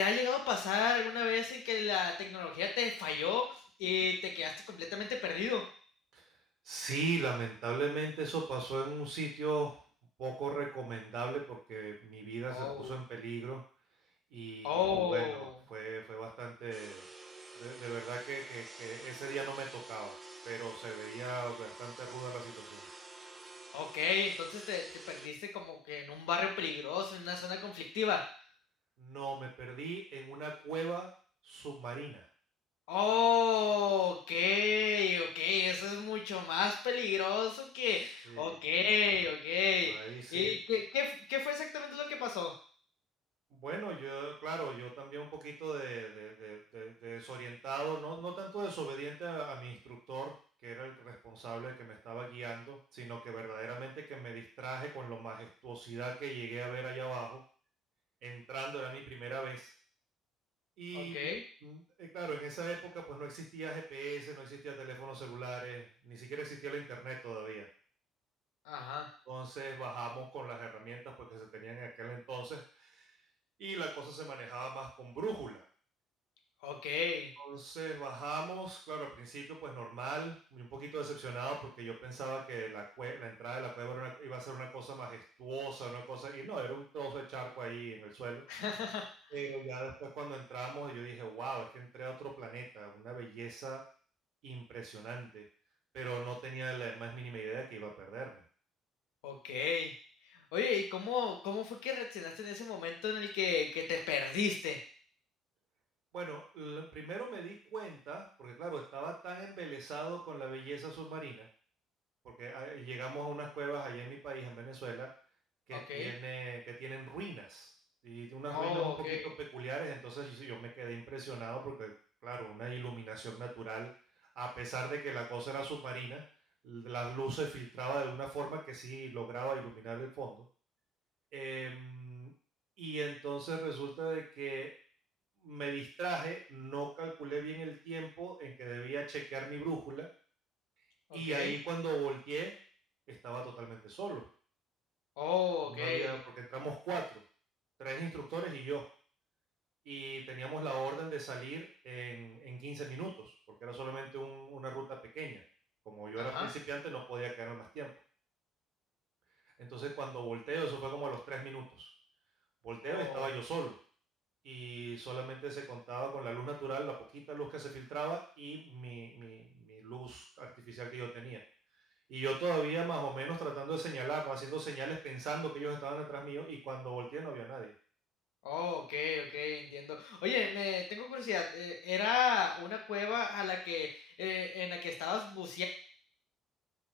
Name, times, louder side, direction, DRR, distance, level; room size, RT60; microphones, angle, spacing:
voice 1, 0.0-5.6 12.5-12.9 14.6-15.5 23.7-28.2 32.9-42.5 60.9-61.4 68.7-69.1 76.6-77.3 88.5-89.1 99.2-99.9 100.3-104.8 115.7-116.1 118.5-119.3 141.1-141.5 145.2-146.2 156.2-156.5 162.8-163.3 178.4-185.6, left 6 dB, 70° left, 4 dB, 0.4 m, -33 dB
voice 2, 6.6-9.7 10.2-13.6 14.3-17.1 17.6-20.2 20.4-22.9 29.0-31.1 31.4-32.3 38.3-38.6 39.9-40.5 43.5-50.3 50.6-57.4 58.2-59.7 60.8-61.3 61.6-67.7 69.3-71.0 71.3-73.1 73.6-75.6 77.4-88.4 89.3-93.8 94.4-95.4 95.9-98.4 106.1-111.5 112.4-115.1 115.7-117.7 118.0-119.2 119.5-121.9 122.2-123.9 124.4-126.2 126.6-130.4 131.3-132.3 132.8-134.7 135.4-140.1 141.1-142.5 143.1-144.3 145.7-147.2 147.8-148.8 149.9-153.3 153.6-154.8 155.1-155.4 155.9-157.9 159.6-161.9 162.6-163.8 164.4-171.4 172.1-177.7, right 4 dB, 60° right, 1 dB, 0.7 m, -40 dB
sound 1, 16.7-25.3, right 3 dB, 30° right, 0.3 m, -50 dB
2.4 x 2.2 x 3.2 m, 0.43 s
figure-of-eight pair, 50°, 0 cm